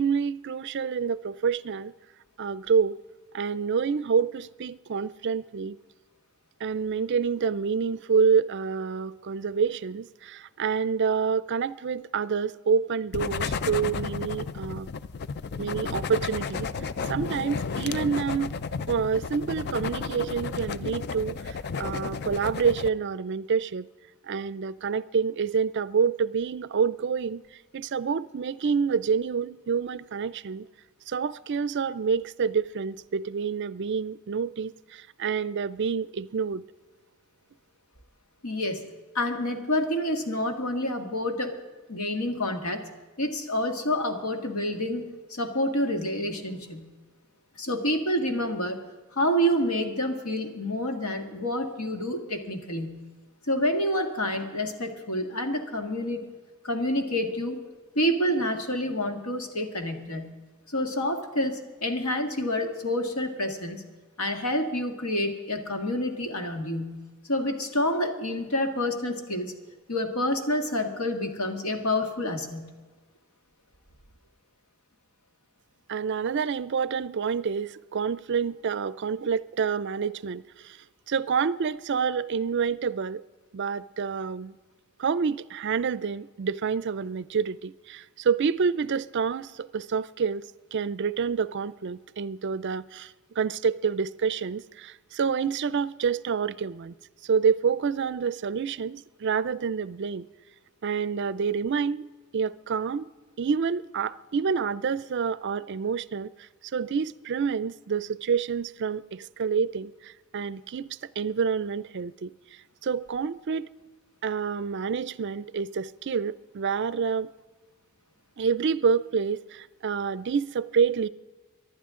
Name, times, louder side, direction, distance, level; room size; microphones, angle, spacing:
voice 1, 0.0-1.9 2.4-3.0 3.3-5.8 6.6-14.9 15.6-16.7 17.0-18.6 18.9-23.9 24.2-27.4 27.7-30.7 31.1-36.6 75.9-80.8 81.1-83.2 83.5-84.6 85.0-96.9 97.2-100.3 100.8-102.1 102.3-103.1 103.4-112.3 112.8-113.7 114.2-117.3 118.4-121.1, right 6 dB, 55° right, 0.4 m, -28 dB
sound 1, 13.1-22.9, left 5 dB, 50° left, 0.4 m, -33 dB
voice 2, 38.4-38.8 39.2-41.6 41.9-42.8 43.2-46.9 47.6-48.8 49.1-53.0 53.5-56.3 56.6-57.6 58.0-60.3 60.7-63.8 64.2-67.0 67.3-69.5 69.9-72.7, left 1 dB, 75° left, 1.8 m, -28 dB
24.0 x 11.0 x 3.7 m
head